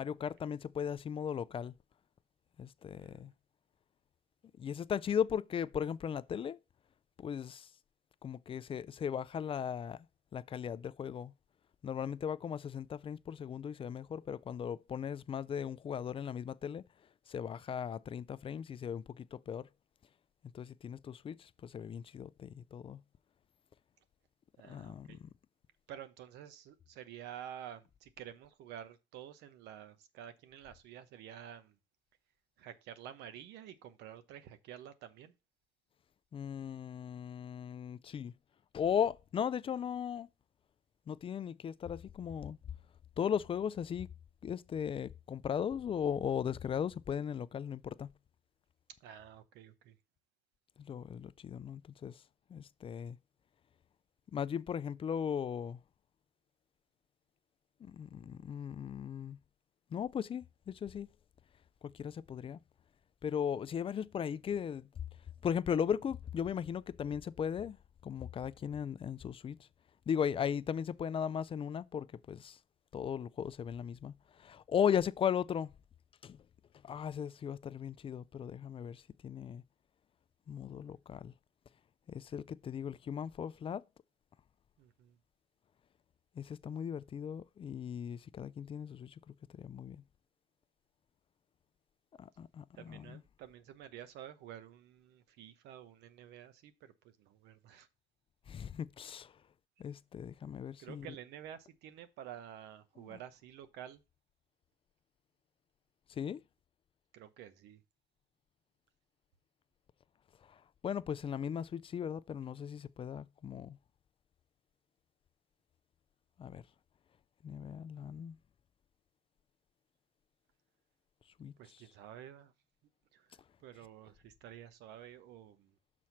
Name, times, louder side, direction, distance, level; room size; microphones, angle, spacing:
voice 1, 0.0-1.7 2.6-3.3 4.6-6.6 7.2-7.7 8.2-10.1 10.3-11.3 11.8-16.8 17.3-19.7 20.5-23.0 24.6-25.3 36.3-38.3 38.7-40.3 41.1-42.6 43.2-44.1 44.4-48.1 50.8-52.2 52.5-53.2 54.3-55.8 57.8-59.4 59.9-61.1 61.8-62.6 63.2-64.9 65.4-67.8 68.0-69.7 70.1-72.6 72.9-75.7 76.2-76.4 76.8-79.6 80.5-81.3 82.1-83.8 86.4-90.0 92.2-93.2 98.5-99.3 99.8-101.1 103.0-103.2 106.1-106.4 110.4-113.8 116.4-116.6 117.4-118.4 121.4-121.8, left 8 dB, 30° left, 0.4 m, -37 dB
voice 2, 2.9-3.3 24.6-25.2 25.9-31.8 32.6-35.3 49.0-50.0 84.8-85.2 92.7-97.9 100.8-104.0 107.1-107.8 121.6-122.5 123.1-123.3 123.6-125.7, right 10 dB, 85° right, 0.9 m, -50 dB
6.2 x 4.3 x 5.7 m
cardioid pair, 110°, 17 cm